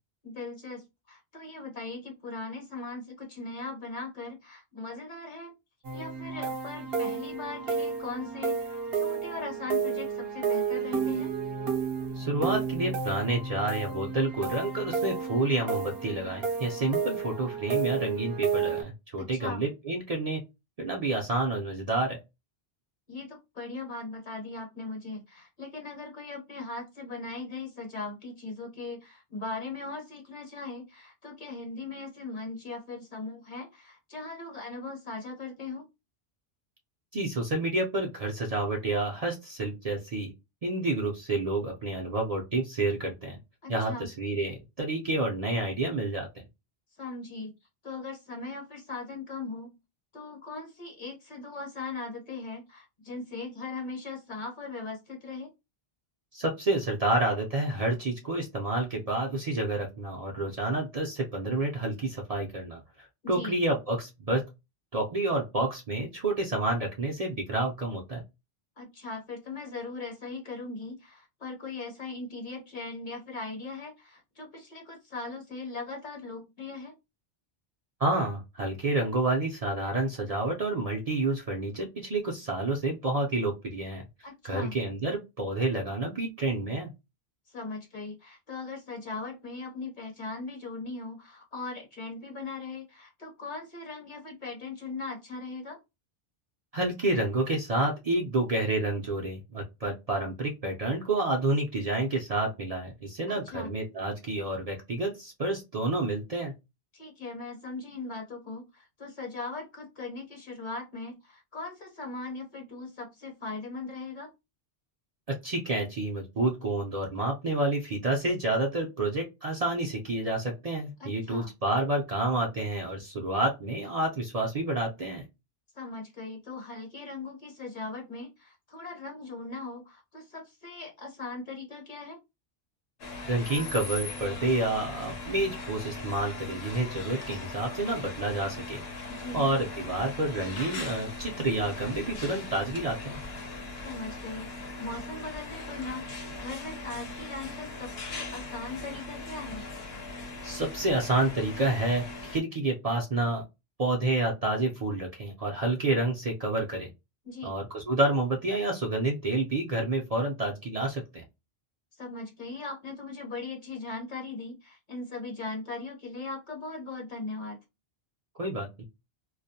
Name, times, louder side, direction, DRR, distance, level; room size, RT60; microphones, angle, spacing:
voice 1, 0.2-5.5 5.9-11.3 19.2-19.7 23.1-35.9 43.6-44.1 47.0-47.5 47.8-49.7 50.1-55.5 63.3-63.5 68.8-76.9 84.2-84.7 87.5-95.8 103.3-103.7 106.9-114.3 121.0-121.5 125.7-132.2 139.1-139.4 143.8-149.6 157.2-157.5 162.0-167.6, left 3 dB, 50° left, 2 dB, 1.0 m, -39 dB
sound 1, 5.8-18.8, right 6 dB, 70° right, 0.8 m, -31 dB
voice 2, 12.1-20.4 20.8-22.2 37.1-40.3 40.6-43.4 43.7-46.3 56.3-64.4 64.9-68.2 78.0-84.0 84.4-86.9 96.7-106.5 115.3-125.2 133.3-138.8 139.3-143.2 150.4-153.4 153.8-156.9 157.4-161.2 168.4-168.8, right 2 dB, 50° right, 1 dB, 0.5 m, -29 dB
sound 2, 133.0-152.4, left 3 dB, 75° left, 0.9 m, -39 dB
2.3 x 2.1 x 2.6 m, 0.23 s
omnidirectional pair, 1.0 m